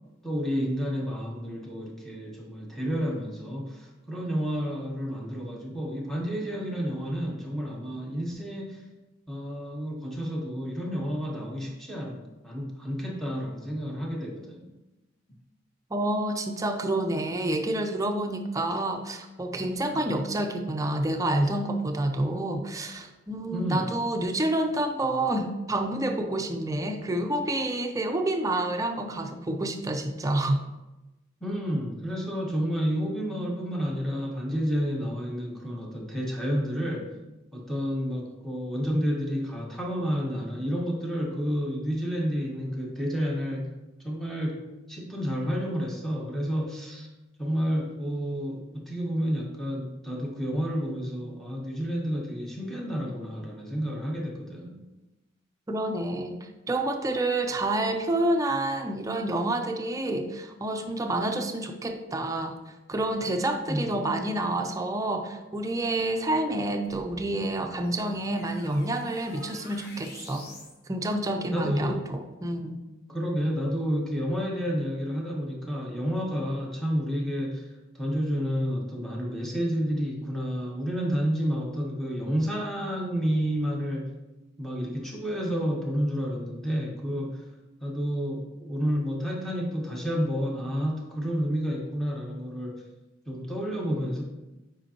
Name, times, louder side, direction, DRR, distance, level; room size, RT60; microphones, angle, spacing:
voice 1, 0.2-8.8 9.3-14.7 19.9-20.1 23.5-23.9 31.4-37.1 37.5-43.7 44.0-47.1 47.4-54.8 63.7-63.9 71.5-72.0 73.1-77.6 77.9-84.1 84.6-87.5 87.8-92.8 93.3-94.2, equal, ahead, -2 dB, 1.0 m, -30 dB
voice 2, 15.9-30.6 55.7-62.6 62.9-70.5 70.9-72.8, right 1 dB, 15° right, 5 dB, 0.5 m, -28 dB
sound 1, 66.9-70.8, left 2 dB, 50° left, 0.9 m, -48 dB
7.9 x 5.1 x 2.9 m, 1.0 s
head